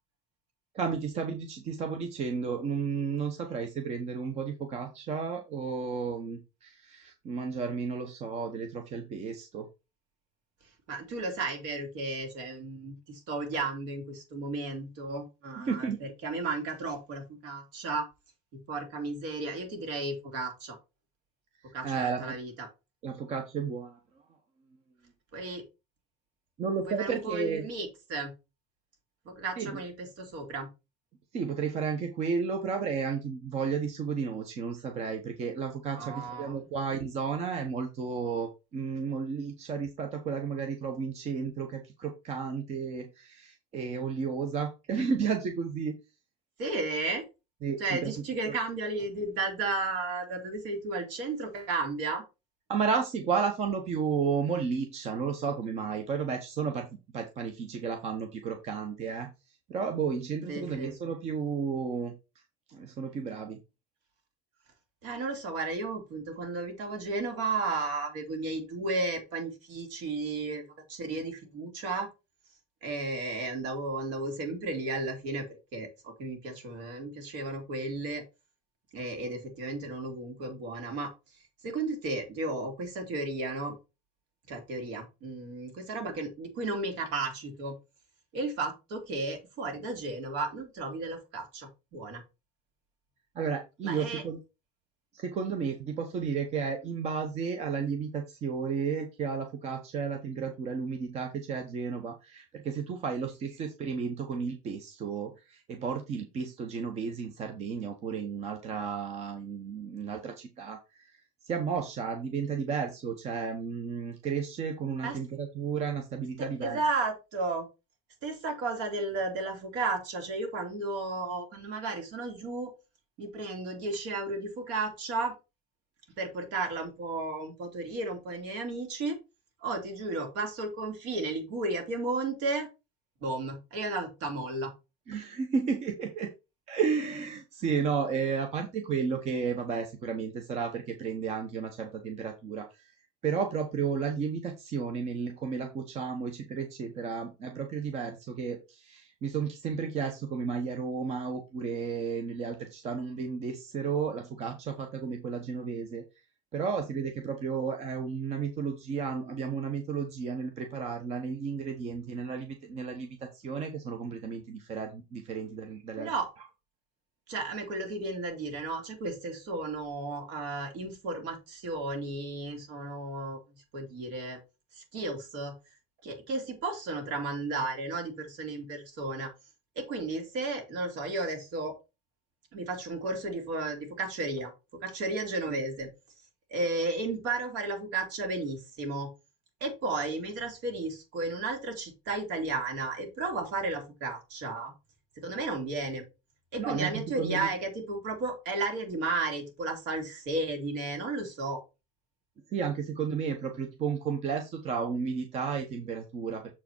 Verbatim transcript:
Cami, ti stavi dic- ti stavo dicendo, non, non saprei se prendere un po' di focaccia o mm, mangiarmi, non lo so, delle trofie al pesto. Ma tu lo sai, vero, che cioè, mh, ti sto odiando in questo momento, ah, perché a me manca troppo la focaccia, di porca miseria. Io ti direi focaccia, Eh, focaccia la, tutta la fo- vita. la focaccia è buona, però mm, Poi non lo puoi so fare un po' il perché mix, focaccia con sì, il pesto sopra. sì, potrei fare anche quello, però avrei anche voglia di sugo di noci, non saprei, perché la focaccia che troviamo Oh. qua in zona è molto mm, molliccia rispetto a quella che magari trovo in centro, che è più croccante e oliosa, che mi piace così. Sì? Sì, mi Cioè, piace dici che molto. cambia lì di- da, da- da dove sei tu al centro, cambia? A Marassi qua la fanno più molliccia, non lo so come mai. Poi vabbè, ci sono par- pa- panifici che la fanno più croccante, eh. Però boh, in centro Sì, secondo me sì. sono più... sono più bravi. Eh, non lo so, guarda, io appunto quando abitavo a Genova avevo i miei due panifici, focaccerie di fiducia e andavo, andavo sempre lì alla fine perché so che mi piace- mi piacevano quelle e- ed effettivamente non ovunque è buona. Ma secondo te, io ho questa teoria, no? Cioè teoria, mm, questa roba che- di cui non mi capacito, è il fatto che fuori da Genova non trovi della focaccia buona. Allora, Ma io è... secondo, secondo me ti posso dire che è in base alla lievitazione che ha la focaccia, la temperatura e l'umidità che c'è a Genova. Perché se tu fai lo stesso esperimento con il pesto e porti il pesto genovese in Sardegna oppure in un'altra in un'altra città, si ammoscia, diventa diverso, cioè mm, cresce con una Ah, temperatura, una stabilità ste- diversa. esatto, stessa cosa del- della focaccia, cioè io quando, quando magari sono giù mi prendo dieci euro di focaccia per portarla un po', un po' a Torino, un po' ai miei amici, oh ti giuro, passo il confine Liguria-Piemonte, boom, è arrivata tutta molla. Sì, no, eh, a parte quello che, vabbè, sicuramente sarà perché prende anche una certa temperatura, però proprio la lievitazione nel come la cuociamo, eccetera, eccetera, è proprio diverso che mi sono sempre chiesto come mai a Roma oppure nelle altre città non vendessero la focaccia fatta come quella genovese, però si vede che proprio è una mitologia, abbiamo una mitologia nel prepararla, negli ingredienti, nella, lievit- nella lievitazione che sono completamente differa- differenti dalle dalle altre. No, cioè a me quello che viene da dire, no? Cioè queste sono eh, informazioni, sono, come si può dire, skills che, che si possono tramandare, no? Di persona in persona. E quindi se, non lo so, io adesso mi faccio un corso di, fo- di focacceria, focacceria genovese, e imparo a fare la focaccia benissimo. E poi mi trasferisco in un'altra città italiana e provo a fare la focaccia, secondo me non viene. E No, quindi la neanche mia secondo teoria me. è che tipo proprio è l'aria di mare, tipo la salsedine, non lo so. Sì, anche secondo me è proprio tipo un complesso tra umidità e temperatura, per-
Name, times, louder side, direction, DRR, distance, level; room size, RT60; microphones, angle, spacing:
voice 1, 0.7-9.7 15.6-16.0 21.8-22.3 23.0-24.0 26.6-27.6 29.6-29.8 31.3-46.0 47.6-48.1 52.7-56.9 57.1-59.3 59.7-62.1 62.7-63.6 93.4-94.4 95.1-110.8 111.4-116.8 135.1-136.3 136.7-142.7 143.2-156.0 156.5-166.1 196.6-197.5 202.5-206.5, right 6 dB, 35° right, 5 dB, 1.0 m, -33 dB
voice 2, 10.9-18.1 18.5-20.8 21.7-22.7 25.3-25.6 26.9-28.3 29.2-30.7 36.0-36.7 46.6-47.2 47.8-52.2 60.5-61.0 65.0-70.6 70.9-72.1 72.8-78.2 78.9-81.1 81.6-83.7 84.5-87.8 88.3-92.2 93.8-94.2 115.0-115.2 116.4-117.6 118.2-122.7 123.2-125.3 126.2-129.2 129.6-132.7 133.2-134.7 166.0-166.3 167.3-173.4 173.7-174.4 174.8-175.5 176.0-179.3 179.8-181.7 182.5-184.5 184.8-185.9 186.5-189.1 189.6-194.7 195.2-196.0 196.5-201.6, right 3 dB, 60° right, 4 dB, 3.0 m, -33 dB
7.1 x 4.8 x 4.5 m, 0.27 s
cardioid pair, 165°, 20 cm